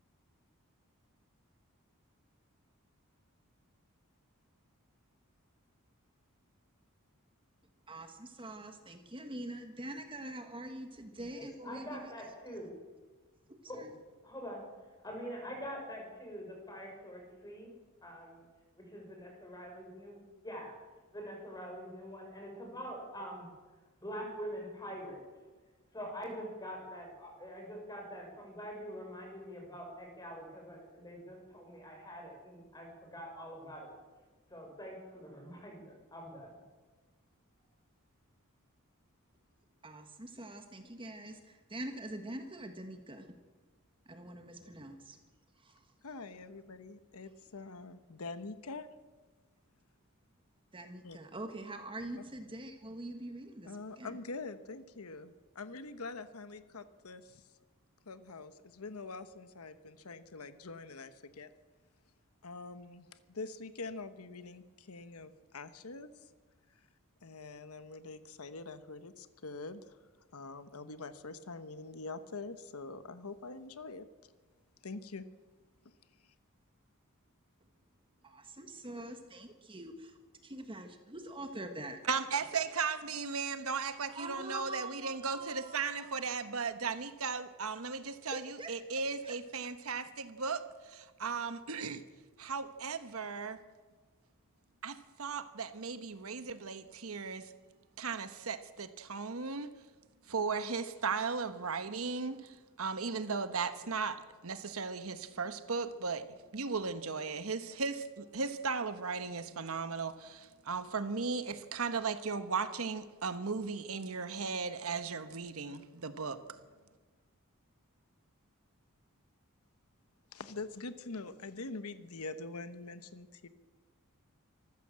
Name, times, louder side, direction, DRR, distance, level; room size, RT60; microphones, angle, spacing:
voice 1, 7.9-12.1 13.5-13.9 39.8-43.4 44.0-45.2 45.6-45.8 50.7-54.2 78.2-80.2 80.4-82.0 82.5-82.6 84.1-86.2 88.3-88.7 89.2-89.3, right 1 dB, 25° right, 6 dB, 1.6 m, -45 dB
voice 2, 11.4-12.7 13.7-13.8 14.2-14.6 15.0-17.7 18.0-18.3 18.9-20.7 21.1-23.5 24.0-25.2 25.9-33.9 34.5-36.6, equal, 20° left, 1 dB, 6.2 m, -45 dB
voice 3, 46.0-48.9 51.0-51.2 53.6-57.5 58.1-61.5 62.4-66.3 67.2-70.0 70.3-74.1 74.8-75.2 76.2-76.3 120.3-123.5, left 3 dB, 80° left, 11 dB, 1.1 m, -45 dB
voice 4, 82.1-92.0 92.4-93.6 94.8-97.5 98.0-99.7 100.3-106.3 106.5-116.6, right 5 dB, 70° right, 11 dB, 1.2 m, -36 dB
25.0 x 14.5 x 7.6 m, 1.3 s
head